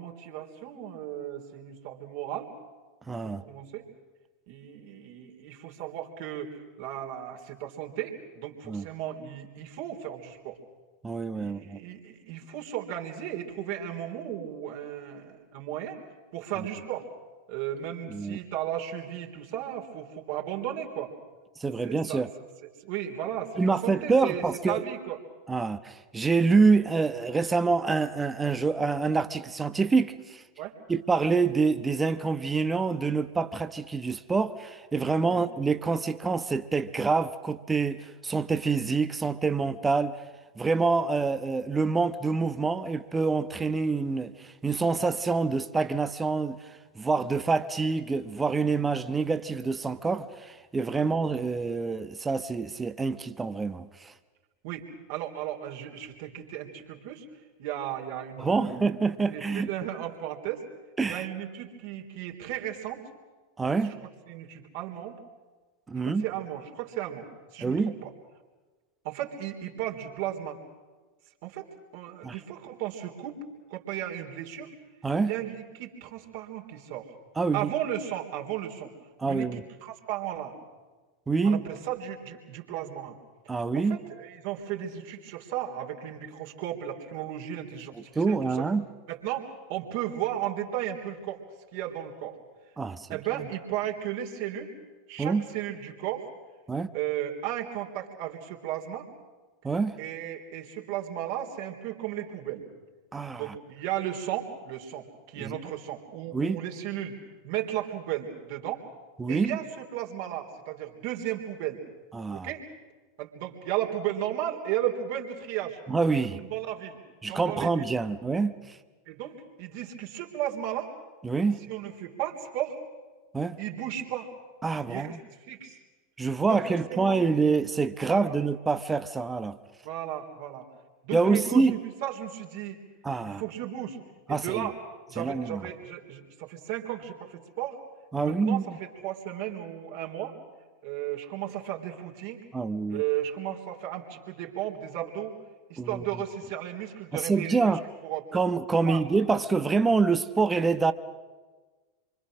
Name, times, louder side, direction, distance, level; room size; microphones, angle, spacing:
voice 1, 0.0-2.5 3.2-3.9 4.5-10.6 11.3-16.0 16.3-17.1 17.5-21.1 21.8-22.3 22.8-25.2 30.6-30.7 35.3-35.5 38.8-38.9 50.9-51.1 54.6-57.3 57.6-58.9 59.2-60.6 61.0-63.0 63.8-63.9 64.3-65.2 66.0-68.1 69.0-70.6 71.4-71.7 71.9-73.4 73.7-74.7 75.2-77.1 77.5-78.9 79.3-80.5 81.4-83.2 83.7-88.0 88.3-88.6 89.1-91.4 91.7-92.4 93.1-94.7 95.1-96.3 96.9-99.1 100.0-102.7 103.4-107.2 107.4-108.8 109.3-111.8 112.3-112.6 113.2-115.8 116.3-117.0 117.3-117.9 119.1-120.9 121.6-122.8 123.6-124.3 124.9-125.8 126.5-126.6 126.9-127.5 128.1-128.4 129.8-130.7 131.0-132.8 133.2-134.0 134.3-134.8 135.1-137.8 138.1-140.3 140.8-142.4 142.9-145.3 145.7-148.4 148.8-149.0, right 11 dB, 55° right, 3.6 m, -35 dB
voice 2, 3.1-3.4 8.7-8.8 11.0-11.8 18.1-18.4 21.6-22.3 23.6-24.9 25.5-30.4 30.9-40.2 40.6-46.6 46.9-54.1 58.4-59.7 61.0-61.2 63.6-64.0 65.9-66.2 67.6-67.9 72.2-72.4 75.0-75.3 77.4-77.7 79.2-79.6 81.3-81.6 83.5-84.0 88.2-88.8 92.8-93.1 93.4-93.5 95.2-95.4 96.7-96.9 99.6-100.0 103.1-103.5 105.4-105.5 106.3-106.6 109.2-109.6 112.1-112.5 115.9-116.4 117.2-118.8 121.2-121.6 123.3-123.6 124.6-125.2 126.2-129.6 131.1-131.8 133.0-133.4 134.3-134.7 135.2-135.6 138.1-138.6 142.5-143.0 145.8-146.0 147.1-147.8 148.3-150.9, right 4 dB, 15° right, 1.0 m, -26 dB
27.0 x 25.0 x 6.3 m
figure-of-eight pair, 85°, 0 cm